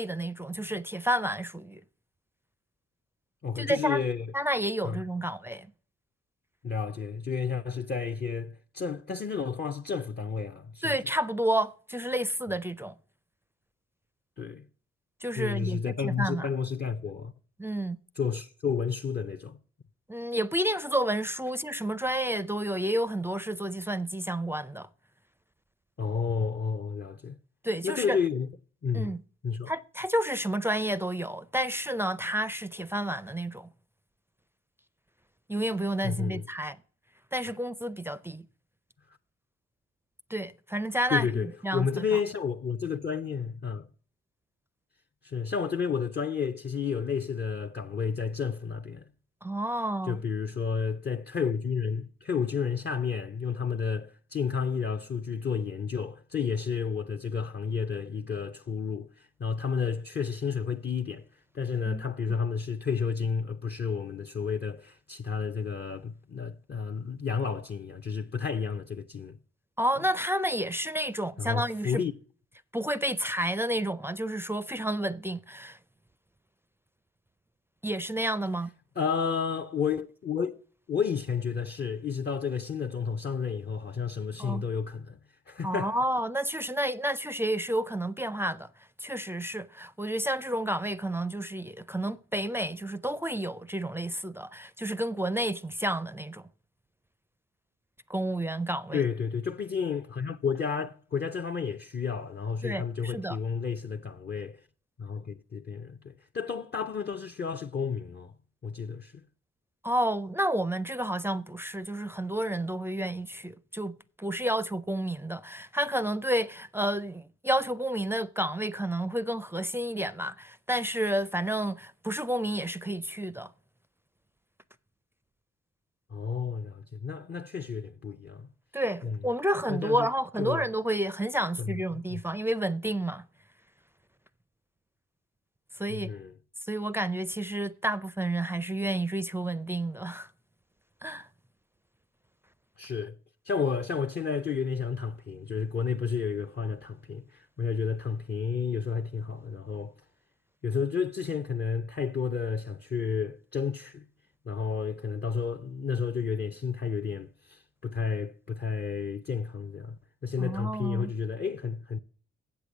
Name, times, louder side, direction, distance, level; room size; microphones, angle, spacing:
voice 1, 0.0-1.8 3.6-4.0 4.3-5.7 10.8-13.0 15.2-16.5 17.6-18.0 20.1-24.9 27.6-28.2 28.9-29.2 29.7-33.7 35.5-36.8 37.3-38.4 40.3-42.0 49.4-50.2 61.9-62.0 69.8-72.0 72.7-75.8 77.8-78.7 84.4-84.6 85.6-88.7 89.0-96.5 98.1-99.0 102.6-103.4 109.8-123.5 128.7-133.2 135.8-136.1 136.7-140.3 141.0-141.3 160.4-161.1, right 1 dB, 10° right, 0.4 m, -30 dB
voice 2, 3.4-4.3 4.8-5.0 6.6-11.0 14.4-14.7 15.4-17.3 18.2-19.6 26.0-27.4 27.8-28.5 28.8-29.1 29.4-29.7 36.0-36.4 39.1-39.2 41.1-43.9 45.2-49.1 50.0-69.4 71.4-72.1 79.0-80.6 80.9-86.0 98.9-104.7 105.0-108.3 108.6-109.2 126.1-128.5 129.0-129.2 129.7-130.1 130.4-130.7 131.6-132.2 135.9-136.3 142.8-143.2 143.4-149.9 150.6-154.1 154.5-160.0 160.2-162.0, left 6 dB, 35° left, 0.6 m, -31 dB
7.8 x 6.9 x 6.1 m
supercardioid pair, 55°, 29 cm